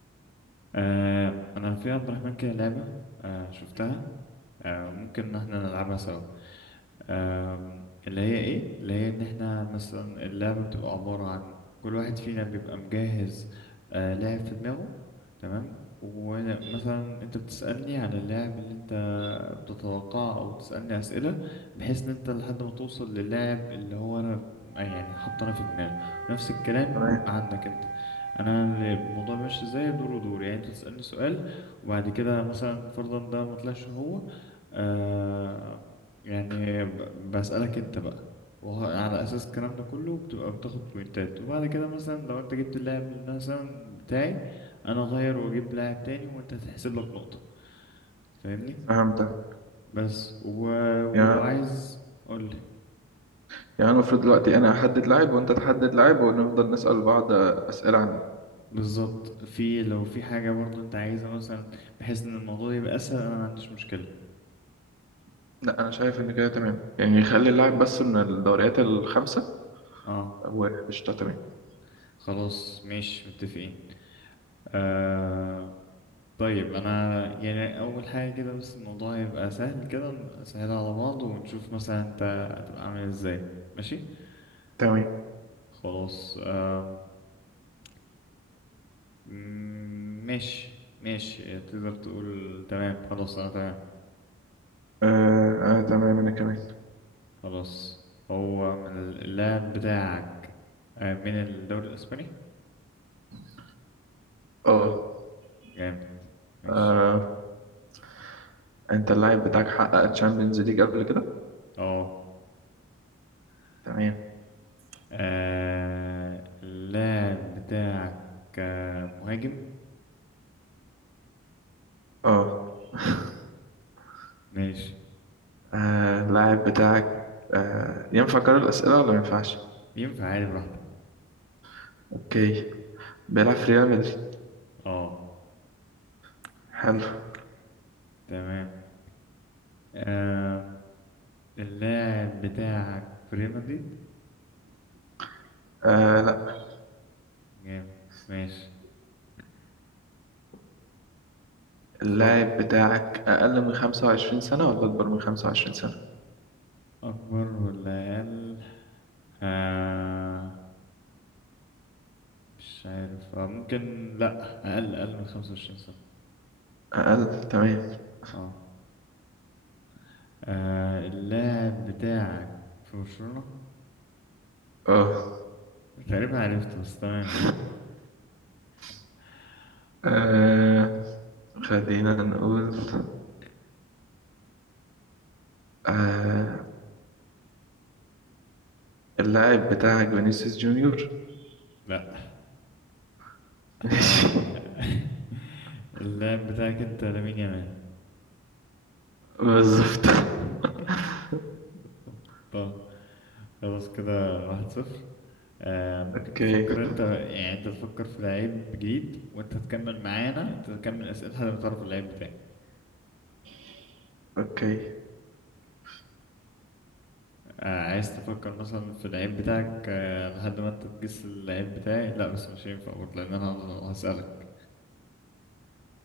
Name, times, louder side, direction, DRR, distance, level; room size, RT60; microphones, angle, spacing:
voice 1, 0.7-2.9 3.2-4.0 4.6-6.8 7.1-11.5 11.8-14.9 15.4-35.9 36.2-38.1 38.6-47.2 47.6-47.9 48.4-48.8 49.9-52.0 52.3-52.6 58.7-64.1 70.0-70.3 72.2-73.7 74.0-74.3 74.7-75.7 76.4-83.4 83.7-84.5 85.8-87.0 89.3-90.7 91.0-93.8 97.4-98.0 98.3-100.2 101.0-102.3 105.7-106.0 106.6-106.9 111.8-112.1 115.1-118.1 118.5-119.6 124.5-124.9 130.0-130.7 134.8-135.1 138.3-138.7 139.9-140.8 141.6-143.0 143.3-143.8 147.6-147.9 148.3-148.7 152.1-152.4 157.0-158.8 159.4-160.6 162.6-166.0 168.3-168.5 170.1-172.5 172.9-173.5 176.0-177.4 179.2-179.8 191.8-192.3 193.8-197.7 200.4-200.9 201.7-201.8 202.1-202.2 202.5-205.0 205.6-209.1 209.3-212.3 217.6-224.2, left 1 dB, 45° left, 5 dB, 2.2 m, -31 dB
Wind instrument woodwind instrument, 24.7-30.6, right 5 dB, 55° right, 4.2 m, -36 dB
voice 2, 48.9-49.4 51.1-51.4 53.5-58.2 65.6-69.5 70.4-71.4 84.8-85.1 95.0-96.6 103.3-103.5 104.6-105.1 106.7-107.3 108.0-108.4 108.9-111.3 113.9-114.2 122.2-122.6 122.9-123.3 124.2-124.3 125.7-127.1 127.5-129.6 131.7-131.9 132.1-132.7 133.0-134.1 136.7-137.3 145.2-145.3 145.8-146.6 152.0-155.9 166.9-167.9 168.2-168.3 174.9-175.3 177.3-177.5 178.8-179.0 180.0-181.1 181.5-183.1 185.8-186.6 189.2-191.1 193.8-194.4 199.4-200.3 200.9-201.4 206.4-206.9 213.7-213.8 214.4-214.9 215.9-216.0, right 2 dB, 85° right, 6 dB, 2.0 m, -22 dB
29.0 x 24.5 x 7.9 m, 1.2 s
head